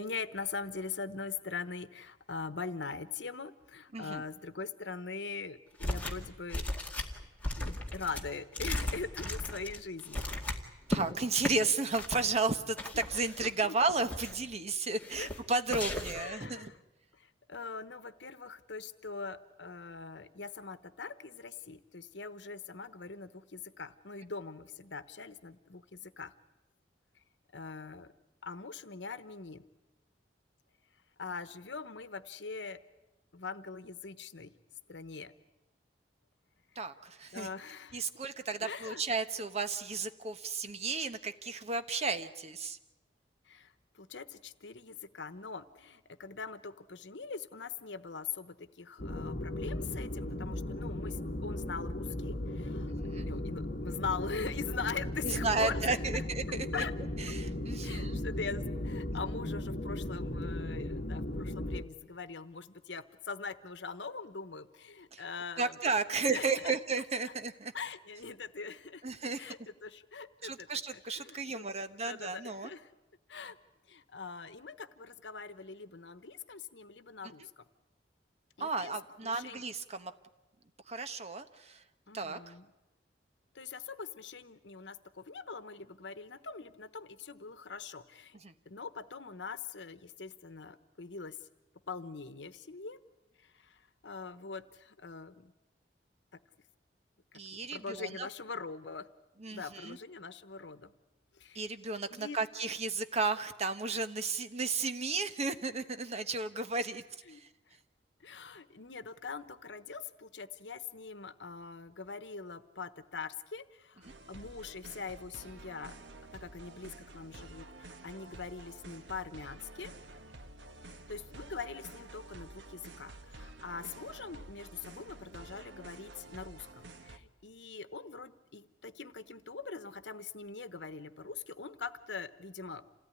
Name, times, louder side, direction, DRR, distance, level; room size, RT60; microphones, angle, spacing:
voice 1, 0.0-6.6 7.6-10.2 12.9-13.0 13.4-13.7 15.2-15.3 16.1-16.8 17.1-26.3 27.5-28.1 28.4-29.6 31.2-32.8 33.3-34.5 34.9-35.3 37.3-38.1 38.6-39.0 43.5-52.9 53.3-56.2 56.7-56.9 57.8-65.8 66.1-66.7 67.7-69.0 69.4-72.9 73.3-73.6 73.9-77.6 78.6-78.9 79.2-79.6 82.1-82.7 83.5-88.4 88.7-91.4 91.9-93.0 93.4-95.5 97.3-97.4 97.7-99.1 99.5-100.9 101.3-101.8 102.1-102.4 106.8-106.9 107.2-107.4 108.2-115.9 116.3-119.9 120.8-132.8, left 5 dB, 85° left, 12 dB, 1.1 m, -42 dB
sound 1, 5.8-6.2 6.5-11.0 11.4-11.5 11.9-12.3 12.8-13.5 13.9-14.5 15.0-15.4 15.7-16.3, left 1 dB, 10° left, 2.1 m, -36 dB
voice 2, 10.9-16.7 36.8-37.5 37.9-42.8 53.0-53.3 55.2-56.0 56.3-56.4 56.7-56.8 57.3-58.2 65.1-65.2 65.6-67.7 69.0-69.4 70.4-72.7 78.6-80.1 80.9-81.8 82.1-82.4 88.4-88.5 97.3-98.3 99.4-100.0 101.5-107.0, right 3 dB, 35° right, 10 dB, 1.1 m, -33 dB
sound 2, 49.0-61.8, left 1 dB, 55° left, 1.3 m, -36 dB
sound 3, 114.0-127.2, right 2 dB, 80° right, 1.3 m, -50 dB
28.0 x 17.5 x 9.9 m, 1.0 s
head